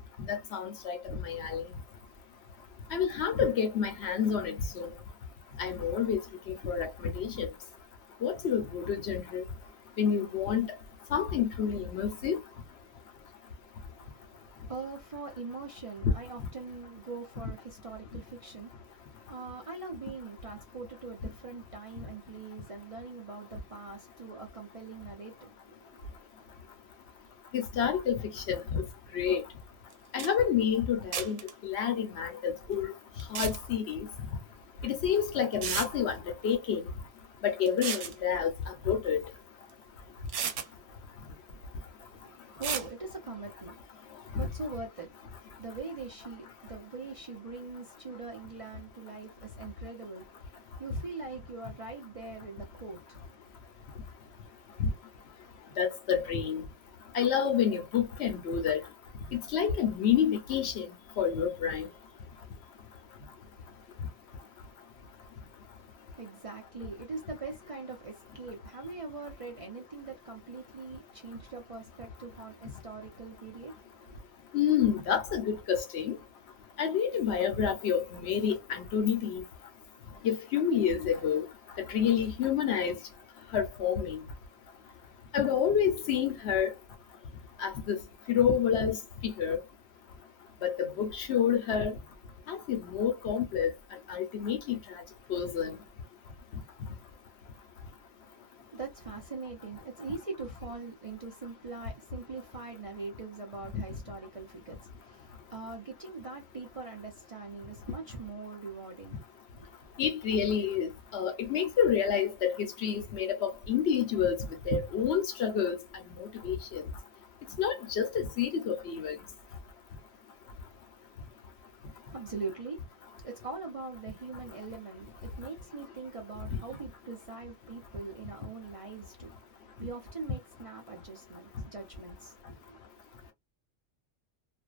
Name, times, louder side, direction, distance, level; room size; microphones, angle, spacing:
voice 1, 0.3-1.6 2.9-4.9 5.6-7.5 8.2-9.4 10.0-10.7 11.1-12.4 27.5-28.8 29.1-29.4 30.1-32.9 33.3-34.1 34.8-36.9 37.4-39.3 44.3-44.5 54.8-54.9 55.8-56.6 57.1-58.8 59.3-61.9 74.5-76.2 76.8-79.4 80.2-81.5 81.9-83.0 83.5-84.2 85.3-86.7 87.6-88.0 88.3-89.0 89.2-89.6 90.6-91.9 92.5-93.7 94.1-94.8 95.3-95.7 103.7-103.8 110.0-115.8 116.0-116.8 117.6-119.2, left 8 dB, 70° left, 0.9 m, -29 dB
voice 2, 14.0-25.9 42.2-53.4 66.1-74.2 98.4-109.3 109.6-109.7 121.9-122.9 123.2-132.8, right 4 dB, 40° right, 0.6 m, -42 dB
sound 1, 29.9-30.0 30.2-30.3 31.1-31.5 33.2-33.6 34.9-35.0 35.6-35.9 37.7-38.1 39.7-39.8 40.3-40.7 42.6-42.9, right 7 dB, 90° right, 1.0 m, -33 dB
2.5 x 2.1 x 2.3 m
omnidirectional pair, 1.2 m